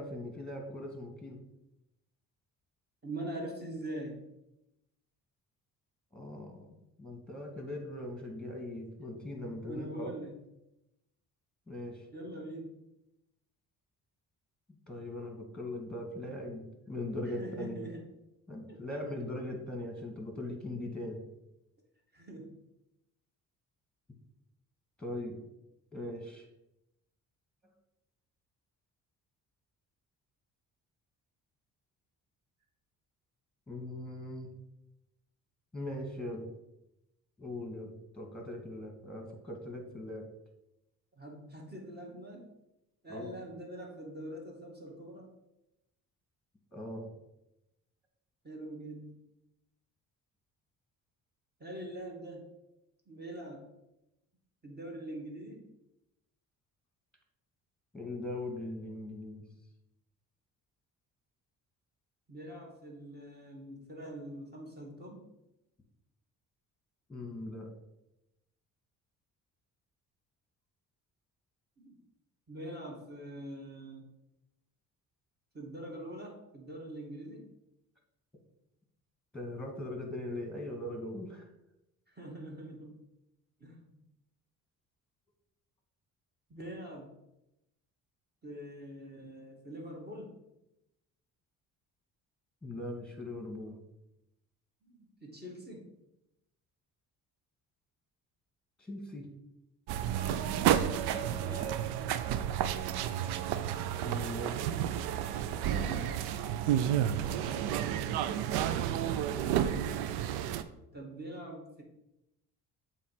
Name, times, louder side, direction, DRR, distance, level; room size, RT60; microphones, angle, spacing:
voice 1, 0.0-1.4 6.1-10.1 11.7-12.1 14.9-17.9 18.5-21.2 25.0-25.4 25.9-26.5 33.7-34.5 35.7-36.5 37.4-40.2 43.1-43.4 46.7-47.1 57.9-59.4 67.1-67.7 79.3-81.5 92.6-93.8 98.8-99.3 104.0-104.6, left 1 dB, ahead, 2 dB, 2.1 m, -40 dB
voice 2, 3.0-4.2 9.6-10.4 12.1-12.8 17.4-18.0 18.7-19.5 22.1-22.6 41.2-42.5 43.0-45.3 48.4-49.2 51.6-52.5 53.1-53.7 54.6-55.7 62.3-65.3 71.8-71.9 72.5-74.0 75.5-77.5 82.2-83.0 83.6-84.0 86.5-87.1 88.4-90.3 94.8-95.8 100.1-100.5 101.1-101.8 103.5-103.8 105.6-106.1 110.9-111.8, right 1 dB, 25° right, -1 dB, 2.3 m, -44 dB
sound 1, 99.9-110.6, right 10 dB, 85° right, 0.5 m, -31 dB
7.5 x 3.3 x 5.8 m, 0.90 s
supercardioid pair, 65°, 38 cm